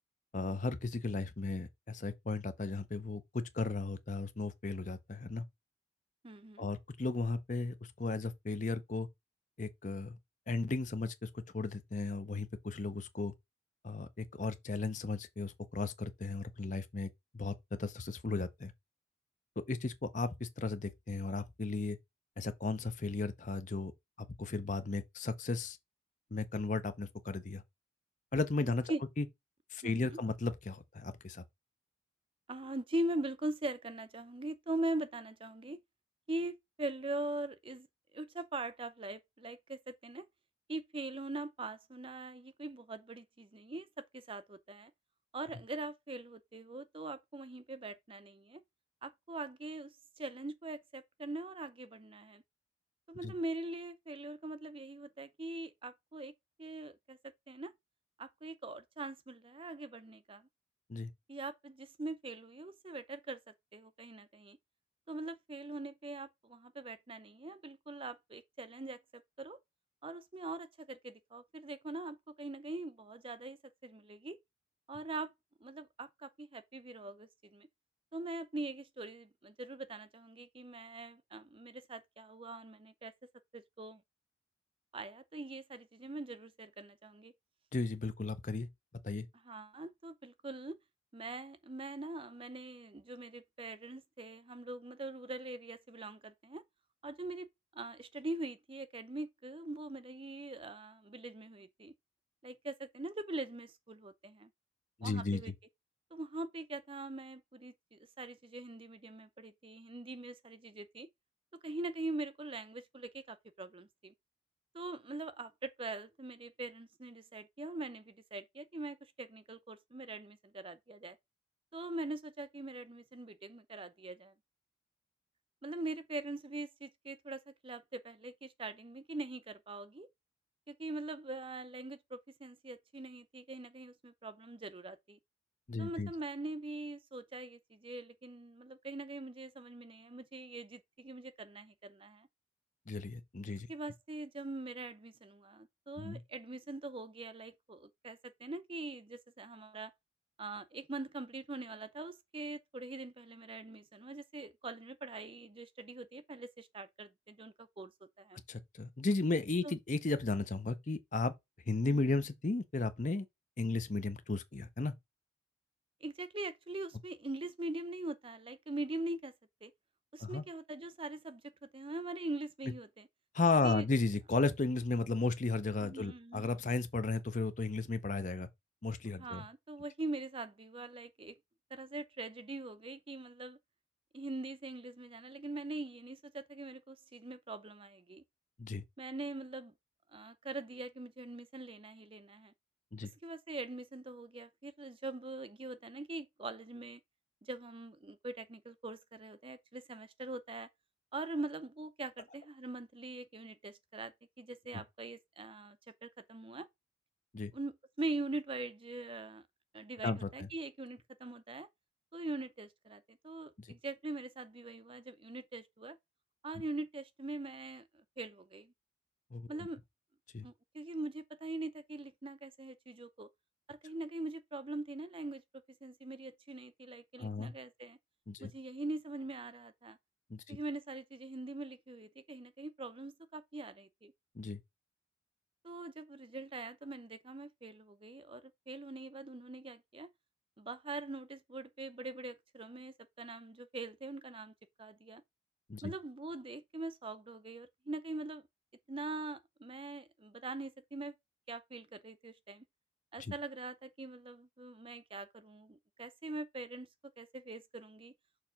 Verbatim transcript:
अ, हर किसी की लाइफ में ऐसा एक पॉइंट आता है जहाँ पे वो कुछ कर रहा होता है, उसमें वो फेल हो जाता है ना? हुँ, हुँ। और कुछ लोग वहाँ पे उसको एज़ अ फेलियर को एक एंडिंग समझ के उसको छोड़ देते हैं और वहीं पे कुछ लोग उसको अ, एक और चैलेंज समझ के उसको क्रॉस करते हैं और अपनी लाइफ में एक बहुत ज़्यादा सक्सेसफुल हो जाते हैं। तो इस चीज़ को आप किस तरह से देखते हैं और आपके लिए ऐसा कौन-सा फेलियर था जो आपको फिर बाद में एक सक्सेस में कन्वर्ट आपने उसको कर दिया? पहले तो मैं जानना जी। चाहूँगा कि हुँ, फेलियर हुँ। का मतलब क्या होता है आपके हिसाब? अ, जी, मैं बिल्कुल शेयर करना चाहूँगी। तो मैं बताना चाहूँगी कि failure is it's a part of life. Like कह सकते हैं ना कि फेल होना, पास होना ये कोई बहुत बड़ी चीज़ नहीं है, ये सबके साथ होता है। और अगर आप फेल होते हो तो आपको वहीं पे बैठना नहीं है। आपको आगे उस चैलेंज को एक्सेप्ट करना है और आगे बढ़ना है। तो मतलब जी, मेरे लिए फेल्योर का मतलब यही होता है कि आपको एक कह सकते हैं ना, आपको एक और चांस मिल रहा है आगे बढ़ने का। जी, कि आप जिसमें फ़ेल हुए हो उससे बेटर कर सकते हो कहीं न कहीं। तो मतलब फ़ेल होने पे आप वहाँ पे बैठना नहीं है, बिल्कुल आप एक चैलेंज एक्सेप्ट करो और उसमें और अच्छा करके दिखाओ। फिर देखो ना आपको कहीं न कहीं बहुत ज़्यादा ही सक्सेस मिलेगी और आप मतलब आप काफ़ी हैप्पी भी रहोगे उस चीज़ में। तो मैं अपनी एक स्टोरी ज़रूर बताना चाहूँगी कि मैं अ, मेरे साथ क्या हुआ और मैंने कैसे सक्सेस को पाया, तो ये सारी चीज़ें मैं ज़रूर शेयर करना चाहूँगी। जी, जी, बिल्कुल आप करिए, बताइए। हाँ, तो बिल्कुल, मैं मैं ना मैंने जो मेरे पेरेंट्स थे, हम लोग मतलब रूरल एरिया से बिलॉन्ग करते हैं और जो मेरी अ, स्टडी हुई थी एकेडमिक वो मेरी अ, विलेज में हुई थी। लाइक कह सकते हैं ना जो विलेज में स्कूल होते हैं, जी, वहाँ पे जी, हुई जी। थी। तो वहाँ पे क्या था मैं पूरी चीज़ सारी चीज़ें हिंदी मीडियम में पढ़ी थी, हिंदी में सारी चीज़ें थी। तो कहीं न कहीं मेरे को लैंग्वेज को लेके काफ़ी प्रॉब्लम्स थी। तो मतलब आफ्टर ट्वेल्थ मेरे पेरेंट्स ने डिसाइड किया और मैंने भी डिसाइड किया कि मैं कुछ टेक्निकल कोर्स में मेरा एडमिशन करा दिया जाए। तो मैंने सोचा कि मेरा एडमिशन बीटेक में करा दिया जाए। मतलब मेरे पेरेंट्स भी इस चीज़ के थोड़ा-सा खिलाफ थे पहले कि स्टार्टिंग में कि नहीं कर पाओगी, क्योंकि मतलब अ, लैंग्वेज प्रोफिशिएंसी अच्छी नहीं थी, कहीं न कहीं उसमें प्रॉब्लम ज़रूर आती। तो जी, जी, मतलब जी। मैंने भी सोचा ये चीज़ें लेकिन मतलब कहीं न कहीं मुझे समझ में नहीं आया, मुझे ये ज़िद थी कि मुझे करना ही करना है। चलिए, जी, जी, उसके बाद जी। से जब मेरा एडमिशन हुआ, तो हुँ, एडमिशन तो हो गया लाइक हो कह सकते हैं ना कि जैसे से हमारा अ, एक मंथ कंप्लीट होने वाला था, उसके थोड़े ही दिन पहले मेरा एडमिशन हुआ। जैसे कॉलेज में पढ़ाई जो स्टडी होती है, पहले से स्टार्ट कर देते हैं, जो उनका कोर्स होता है। अच्छा, अच्छा। जी, जी, मैं एक तो चीज़ एक चीज़ आपसे जानना चाहूँगा कि आप हिंदी मीडियम से थीं, फिर आपने इंग्लिश मीडियम चूज़ किया, है ना? एग्ज़ैक्टली एक्चुअली उसमें इंग्लिश मीडियम नहीं होता है, लाइक मीडियम नहीं कह सकते। उसमें हाँ, क्या होता है, जो सारे सब्जेक्ट होते हैं, हमारे इंग्लिश में ही होते हैं। हाँ, जैसे जी, जी, जी। कॉलेज तो इंग्लिश में मतलब मोस्टली हर जगह हुँ, जो हुँ। अगर आप साइंस पढ़ रहे हैं तो फिर वो तो इंग्लिश में ही पढ़ाया जाएगा, मोस्टली हर जगह। हाँ, तो जी, वही मेरे साथ भी हुआ लाइक एक तरह से ट्रेजेडी हो गई कि मतलब हिंदी से इंग्लिश में जाना, लेकिन मैंने ये नहीं सोचा था कि मेरे को उस चीज़ में प्रॉब्लम आएगी। जी, मैंने मतलब अ, कर दिया कि मुझे एडमिशन लेना ही लेना है। जी, उसकी वजह से एडमिशन तो हो गया, फिर जब ये होता है ना कि कॉलेज में जब हम कोई टेक्निकल कोर्स कर रहे होते हैं, एक्चुअली सेमेस्टर होता है और मतलब वो क्या करते हैं हर मंथली एक यूनिट टेस्ट कराते हैं कि जैसे जी, आपका ये अ, चैप्टर खत्म हुआ है जी। उन उसमें यूनिट वाइज़ अ, डिवाइड एग्ज़ाम्स होता है होते हैं। कि एक यूनिट खत्म होता है, तो यूनिट टेस्ट कराते हैं। तो जी, एग्ज़ैक्टली मेरे साथ भी वही हुआ जब यूनिट टेस्ट हुआ और यूनिट टेस्ट में मैं फेल हो गई। ओह! मतलब जी, उम, क्योंकि मुझे पता ही नहीं था कि लिखना कैसे है चीज़ों को और अच्छा। कहीं न कहीं मुझे प्रॉब्लम थी ना लैंग्वेज प्रोफ़िशिएंसी मेरी अच्छी नहीं थी लाइक हाँ, लिखना हाँ। कैसे है, जी, मुझे यही नहीं समझ में आ रहा था। जी, क्योंकि मैंने सारी चीज़ें हिंदी में लिखी हुई थी, कहीं न कहीं प्रॉब्लम्स तो काफ़ी आ रही थी। जी, तो जब रिज़ल्ट आया तो मैंने देखा मैं फ़ेल हो गई और फ़ेल होने के बाद उन्होंने क्या किया, बाहर नोटिस बोर्ड पे बड़े-बड़े अक्षरों में सबका नाम जो फ़ेल थे उनका नाम चिपका दिया। जी, मतलब वो देख के मैं शॉक्ड हो गई और कहीं न कहीं मतलब इतना मैं बता नहीं सकती मैं क्या फ़ील कर रही थी उस टाइम। ऐसा जी, लग रहा था कि मतलब मैं क्या करूँ? कैसे मैं पेरेंट्स को कैसे फ़ेस करूँगी?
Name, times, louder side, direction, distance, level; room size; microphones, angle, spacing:
voice 1, 0.3-5.4 6.6-9.1 9.6-10.2 10.5-13.3 13.8-18.7 19.7-22.0 22.4-23.9 24.2-25.8 26.3-27.6 28.3-29.2 29.7-31.4 53.2-53.3 60.9-61.1 87.7-88.7 89.0-89.3 105.0-105.4 135.7-136.1 142.9-143.7 146.0-146.2 158.5-161.3 161.7-163.3 163.6-164.9 170.2-170.4 173.3-178.5 178.8-179.4 188.6-188.8 192.9-193.1 207.3-207.5 210.0-210.5 213.6-213.7 219.3-219.5 220.3-220.5 227.2-227.5 228.3-228.5 230.3-230.6 234.4-234.6 245.7-245.9, left 3 dB, 40° left, 0.6 m, -35 dB
voice 2, 6.2-6.7 28.9-29.0 29.8-30.2 32.5-35.8 36.3-37.9 38.1-40.3 40.7-44.9 45.3-48.6 49.0-52.4 53.1-56.3 56.6-57.7 58.2-60.5 61.3-64.6 65.1-69.6 70.0-73.6 73.8-74.4 74.9-75.3 75.6-77.7 78.1-83.1 83.5-84.0 84.9-87.3 89.3-90.8 91.1-96.6 97.0-101.9 102.4-104.5 105.0-105.5 106.1-111.1 111.6-114.1 114.7-121.2 121.7-124.3 125.6-130.1 130.7-135.2 135.8-142.3 143.7-149.9 150.4-157.9 158.2-158.4 159.6-159.8 161.8-162.1 166.0-169.3 169.6-169.7 170.1-173.1 173.6-173.9 175.8-176.6 179.2-181.4 181.7-183.6 184.1-188.2 189.0-189.7 190.1-192.5 193.0-197.0 197.4-200.7 201.1-205.8 206.0-206.7 207.5-209.4 209.7-211.7 212.1-216.0 216.4-218.7 219.5-219.8 220.4-223.3 223.7-225.4 225.8-228.0 228.4-230.0 230.5-234.1 235.6-240.1 240.6-244.5 244.8-245.2 245.8-248.5 248.9-251.1 251.5-252.6 253.1-256.9 257.2-258.1, right 2 dB, 30° right, 0.5 m, -43 dB
6.6 x 2.9 x 5.7 m
head